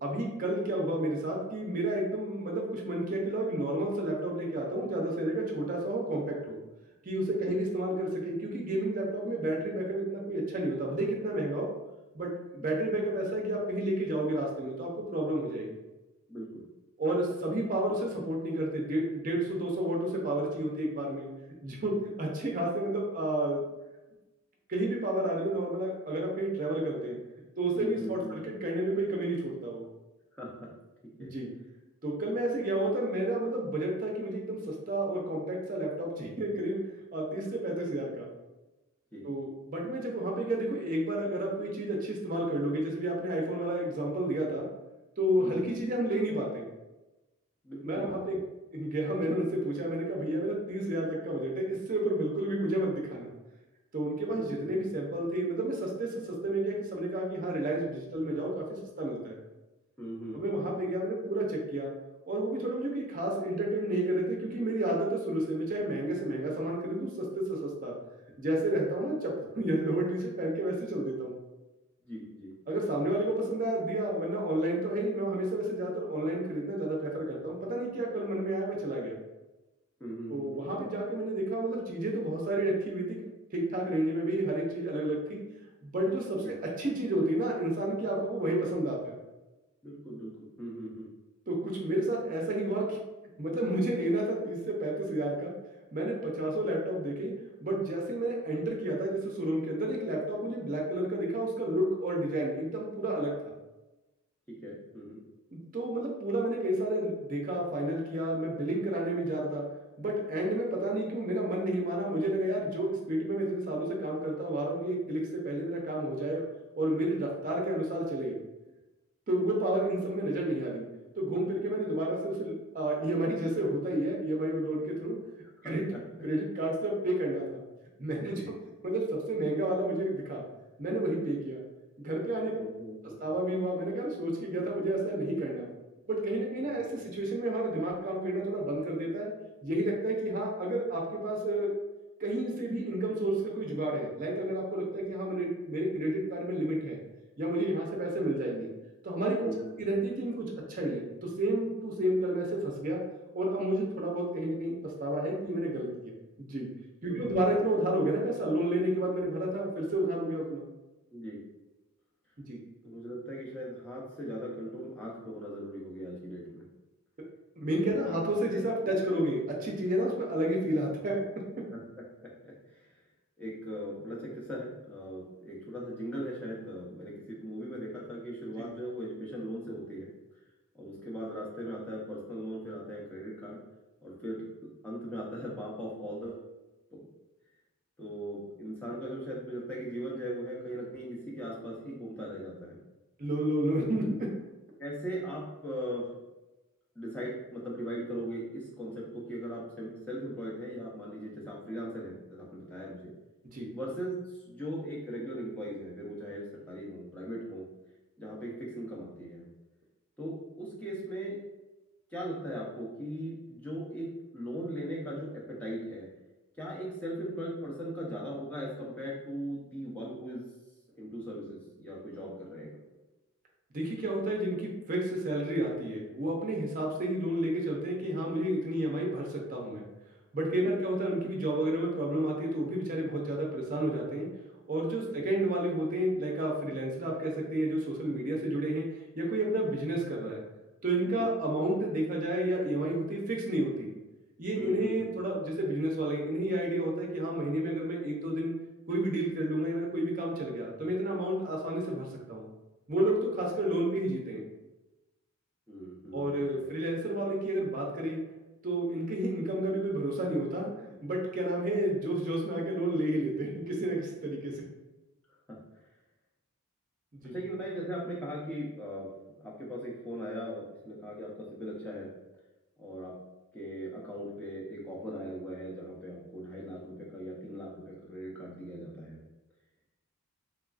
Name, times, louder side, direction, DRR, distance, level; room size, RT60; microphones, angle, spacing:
voice 1, 0.0-6.6 7.0-11.7 12.1-15.7 17.0-21.3 21.6-23.6 24.7-27.2 27.6-29.8 31.2-31.5 32.0-36.8 37.1-38.3 39.2-44.7 45.2-46.7 47.8-48.4 48.7-53.3 53.9-59.4 60.3-61.9 62.3-67.9 68.4-71.4 72.7-79.2 80.3-83.2 83.5-85.4 85.8-89.2 91.5-93.0 93.4-95.5 95.9-97.3 97.6-103.5 105.5-109.6 110.0-116.4 116.8-118.4 119.3-120.9 121.2-125.2 125.6-125.9 126.2-127.6 128.0-128.4 128.8-130.4 130.8-131.6 132.0-132.6 133.2-135.7 136.1-139.3 139.6-141.7 142.2-147.0 147.4-148.7 149.0-149.5 149.8-153.0 153.3-156.7 157.0-160.7 162.4-162.6 167.6-171.2 178.6-178.7 193.2-194.3 203.4-203.7 223.7-229.8 230.3-234.3 234.7-238.9 239.2-240.4 240.8-243.9 244.4-248.5 248.9-252.5 252.9-254.4 256.1-258.2 258.6-264.6 267.1-267.3, right 1 dB, 40° right, 0 dB, 0.5 m, -31 dB
voice 2, 16.3-16.6 27.7-28.4 30.3-30.7 31.2-31.3 39.1-39.3 45.4-45.7 47.6-48.4 54.3-54.8 60.0-60.8 72.0-72.5 80.0-80.8 86.4-86.5 89.8-91.1 104.5-105.2 125.6-126.0 128.3-128.5 132.5-133.2 136.6-136.9 149.4-149.8 157.1-157.4 161.1-161.4 162.8-166.6 167.9-168.2 168.5-168.6 171.7-172.9 173.4-180.1 180.7-183.6 184.0-186.5 186.9-187.0 188.0-192.8 194.8-196.1 197.0-203.1 203.7-207.7 208.2-209.4 210.2-211.4 212.1-216.1 216.6-220.5 221.0-222.8 230.6-230.9 235.0-235.3 241.0-241.2 244.6-245.1 253.9-254.1 255.7-256.7 265.5-265.8 267.2-269.1 269.4-272.1 272.8-273.1 273.5-279.2, equal, 5° left, -5 dB, 0.5 m, -39 dB
3.0 x 2.4 x 2.4 m, 1.0 s
head